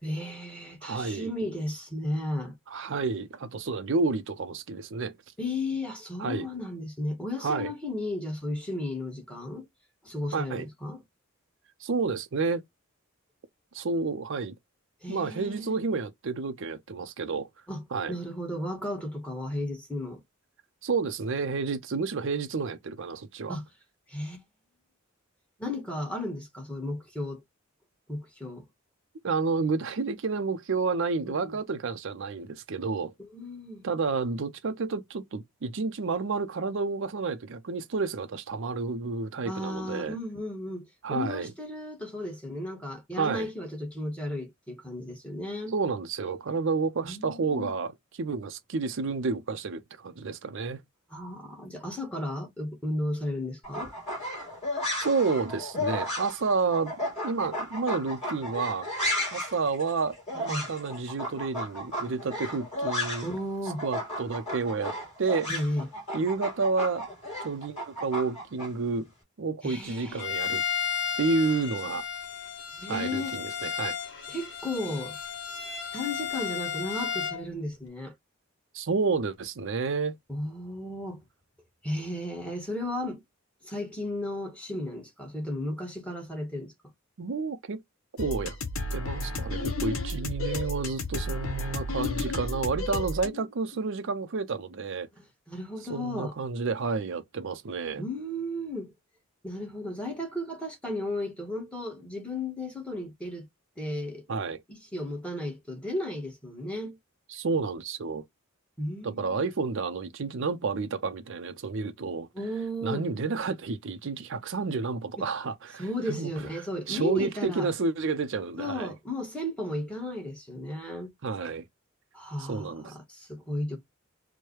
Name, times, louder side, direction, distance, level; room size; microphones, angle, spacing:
voice 1, 0.0-2.6 5.4-9.7 10.0-11.0 15.0-15.8 17.7-20.2 23.5-23.6 24.1-24.4 25.6-27.4 28.1-28.6 31.3-31.6 33.2-33.9 39.4-45.8 47.0-47.7 51.1-53.9 60.3-60.7 63.2-63.8 65.5-65.9 69.6-70.2 72.8-73.4 74.3-75.2 75.9-78.1 80.3-81.2 81.8-83.2 83.6-86.7 93.2-93.5 95.5-96.3 98.0-98.9 99.4-103.5 103.8-104.3 104.7-107.0 108.8-109.4 112.3-113.1 115.2-115.3 115.8-117.7 118.6-121.1 122.1-123.8, left 1 dB, 5° left, 1.2 m, -34 dB
voice 2, 0.8-1.3 2.7-5.2 6.2-6.5 7.4-7.7 10.3-10.7 11.8-12.6 13.7-14.5 15.1-17.5 17.9-18.1 20.8-23.6 29.2-33.1 33.8-40.2 41.0-41.5 43.2-43.5 45.7-50.8 54.9-56.9 57.2-58.9 59.3-60.2 60.4-63.3 63.8-64.9 65.2-65.5 66.1-67.1 67.4-69.1 69.4-70.6 71.2-72.1 72.9-74.0 78.7-80.2 87.2-87.8 88.2-88.6 88.9-95.1 95.9-98.0 104.3-104.6 107.3-108.3 109.0-112.3 112.8-116.3 116.9-118.9 121.2-121.6 122.4-123.0, right 4 dB, 65° right, 0.5 m, -30 dB
sound 1, 53.6-63.4 63.6-68.7, left 1 dB, 30° left, 2.5 m, -34 dB
Bowed string instrument, 70.2-77.4, left 8 dB, 55° left, 1.3 m, -33 dB
sound 2, 88.2-93.3, left 2 dB, 80° left, 0.8 m, -32 dB
4.6 x 2.2 x 3.0 m
head